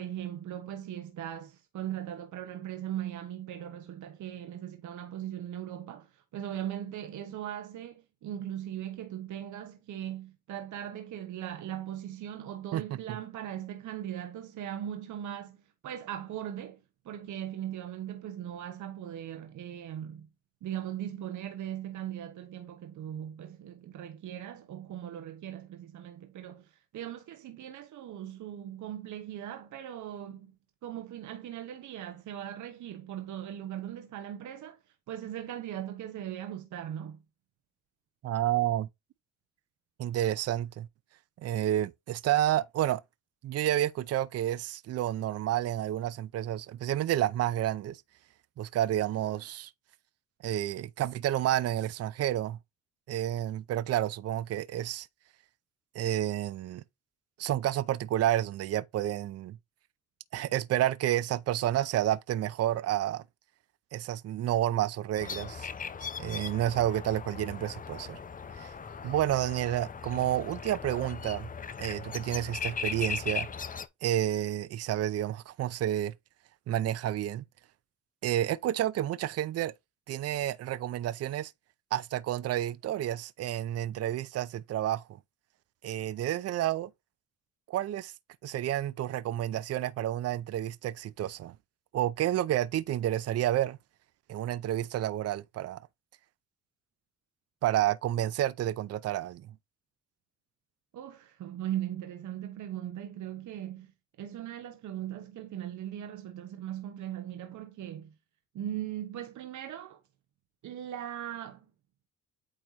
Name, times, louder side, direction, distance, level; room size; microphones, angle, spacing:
voice 1, 0.0-16.8 17.0-20.3 20.6-30.5 30.8-34.8 35.1-37.2 100.9-103.9 104.2-108.1 108.5-110.0 110.6-111.7, right 11 dB, 75° right, 1.2 m, -39 dB
voice 2, 38.2-38.9 40.0-40.9 41.4-43.0 43.4-48.0 48.6-49.7 50.4-52.6 53.1-55.1 55.9-56.8 57.4-59.6 60.3-63.2 63.9-65.7 66.2-68.2 68.6-68.7 69.0-71.5 71.8-73.5 74.0-76.1 76.7-77.4 78.2-79.7 80.1-81.5 81.9-85.2 85.8-86.9 87.7-88.1 88.4-91.5 91.9-93.8 94.3-95.8 97.6-99.5, right 12 dB, 55° right, 0.5 m, -30 dB
sound 1, 65.2-73.9, left 6 dB, 30° left, 0.6 m, -38 dB
8.8 x 3.0 x 4.0 m
cardioid pair, 90°, 30 cm